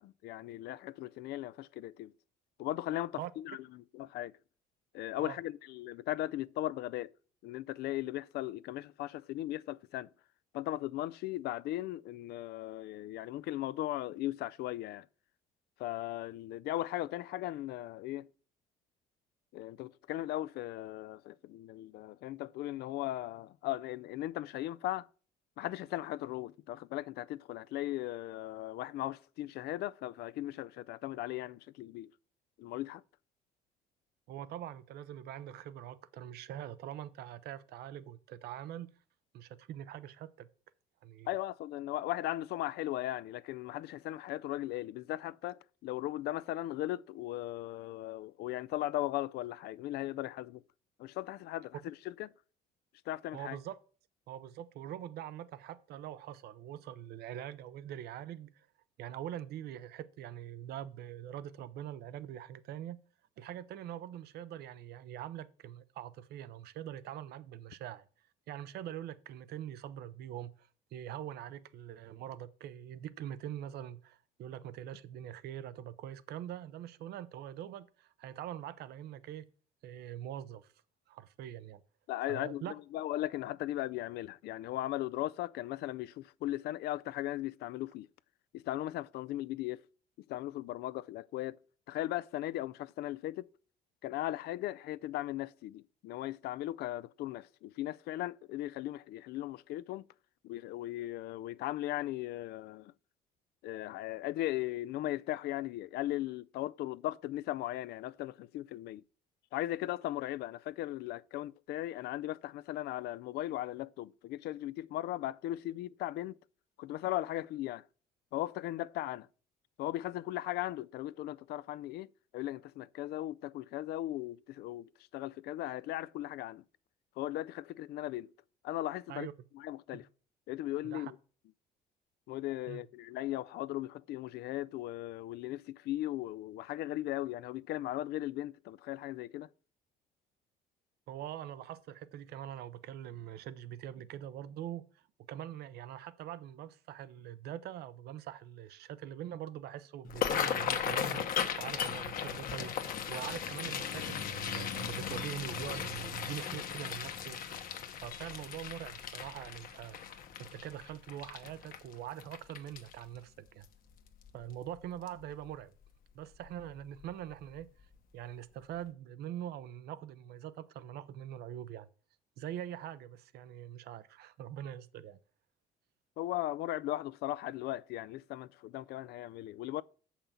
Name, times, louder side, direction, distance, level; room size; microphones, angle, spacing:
voice 1, 0.0-2.1 2.6-4.3 4.9-7.1 7.4-10.1 10.5-15.1 15.8-18.3 19.5-25.1 25.6-32.1 32.6-33.0 41.3-50.6 51.0-52.3 53.1-53.6 82.1-88.1 88.5-89.8 90.3-91.6 91.9-93.5 94.0-100.1 100.4-102.9 103.6-109.0 109.5-116.3 116.8-117.8 118.3-119.3 119.8-122.1 122.3-126.6 127.2-128.3 128.6-129.3 129.5-130.1 130.5-131.2 132.3-139.5 176.2-179.8, left 15 dB, 75° left, 0.4 m, -37 dB
voice 2, 34.3-38.9 39.3-40.5 41.0-41.3 53.3-53.8 54.3-58.7 59.0-63.0 63.4-68.0 68.5-79.5 79.8-80.7 81.1-81.8 82.3-82.7 129.1-129.3 129.9-130.0 130.8-131.1 132.7-132.8 141.1-144.8 145.3-160.0 160.4-163.7 164.3-165.7 166.1-167.7 168.1-171.9 172.4-175.2, right 11 dB, 70° right, 0.7 m, -43 dB
sound 1, 150.0-163.2 163.6-163.9 164.2-164.7 165.1-165.2 166.5-166.6 167.0-167.1 167.6-167.7, left 8 dB, 55° left, 1.1 m, -37 dB
6.9 x 5.7 x 7.1 m
cardioid pair, 110°, 17 cm